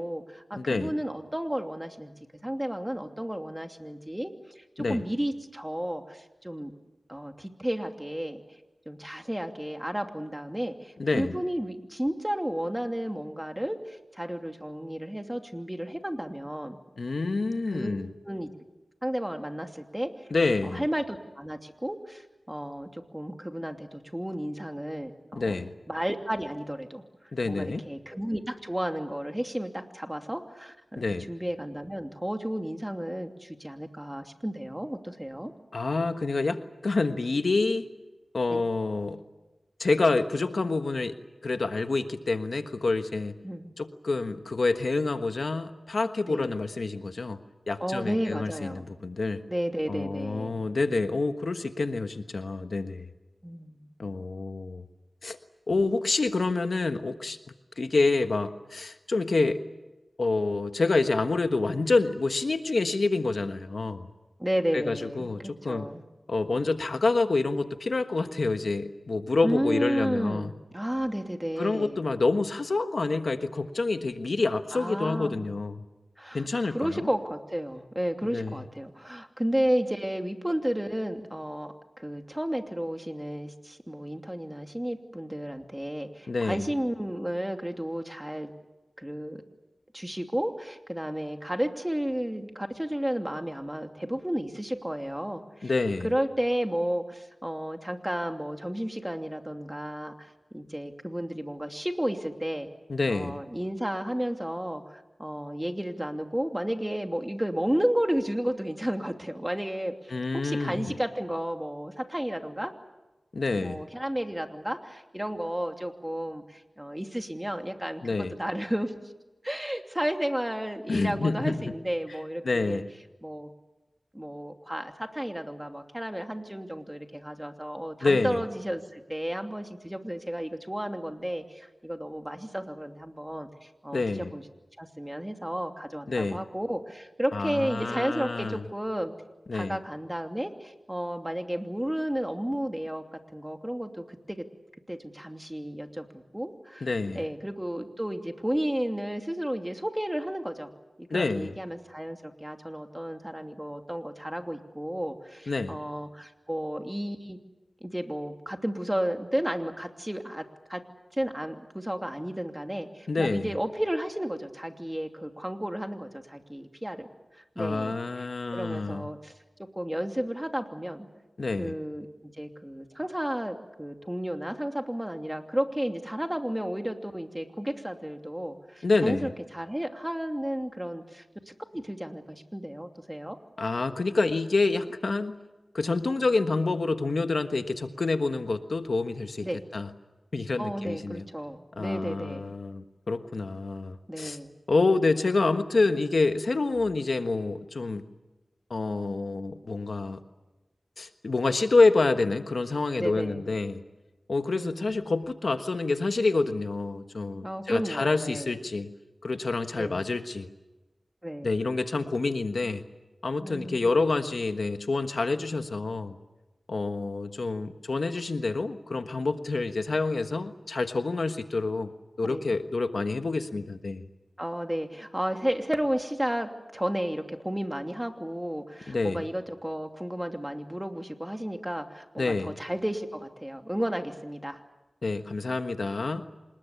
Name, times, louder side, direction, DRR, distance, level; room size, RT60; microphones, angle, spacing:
voice 1, 0.0-2.1 2.4-6.7 7.1-8.4 8.9-16.8 17.7-17.9 18.2-18.5 19.0-20.3 20.6-25.6 25.9-27.0 27.4-35.5 38.5-38.6 43.4-43.7 46.3-46.5 47.8-48.9 49.5-50.6 53.4-53.9 64.4-66.1 69.4-72.0 74.7-75.5 76.2-88.5 89.0-89.4 89.9-95.7 96.0-102.7 103.1-112.7 113.6-118.9 119.4-122.8 123.2-123.5 124.1-134.4 134.8-139.1 139.5-144.5 144.9-146.9 147.1-150.7 151.0-157.4 157.8-160.4 160.7-160.8 161.1-167.1 167.6-168.0 168.5-169.3 169.7-171.1 171.6-183.4 189.4-189.6 190.6-192.5 194.1-194.5 203.0-203.5 204.5-205.0 207.4-208.6 209.7-210.0 211.2-211.5 213.4-213.9 222.2-222.5 224.4-234.6, equal, 10° right, 5 dB, 2.8 m, -32 dB
voice 2, 0.5-0.9 4.8-5.0 11.0-11.4 17.0-18.1 20.3-20.8 25.3-25.7 27.3-27.9 31.0-31.3 35.7-37.8 38.3-39.2 39.8-41.2 41.4-43.3 43.8-47.4 47.7-49.4 49.9-53.1 54.0-54.9 55.2-55.4 55.7-57.4 57.8-59.6 60.2-64.1 64.7-65.9 66.3-70.5 71.6-75.8 76.3-77.1 78.2-78.6 86.3-86.7 95.6-96.1 102.9-103.4 110.1-110.9 113.3-113.8 118.0-118.3 120.9-121.6 122.4-122.9 128.0-128.4 133.9-134.3 136.1-136.4 137.3-138.6 139.5-139.8 146.8-147.2 151.1-151.5 155.5-155.8 163.1-163.5 167.6-169.1 171.4-171.7 178.8-179.3 183.6-185.4 185.7-189.5 189.7-189.9 190.3-191.2 191.8-194.4 194.7-198.0 198.7-200.2 201.0-203.8 204.3-208.9 209.2-210.5 211.4-212.8 213.2-216.2 216.7-224.0 228.9-229.2 232.2-232.5 235.0-236.3, left 3 dB, 75° left, 8 dB, 1.3 m, -27 dB
26.5 x 20.5 x 8.5 m, 1.1 s
cardioid pair, 45°, 0 cm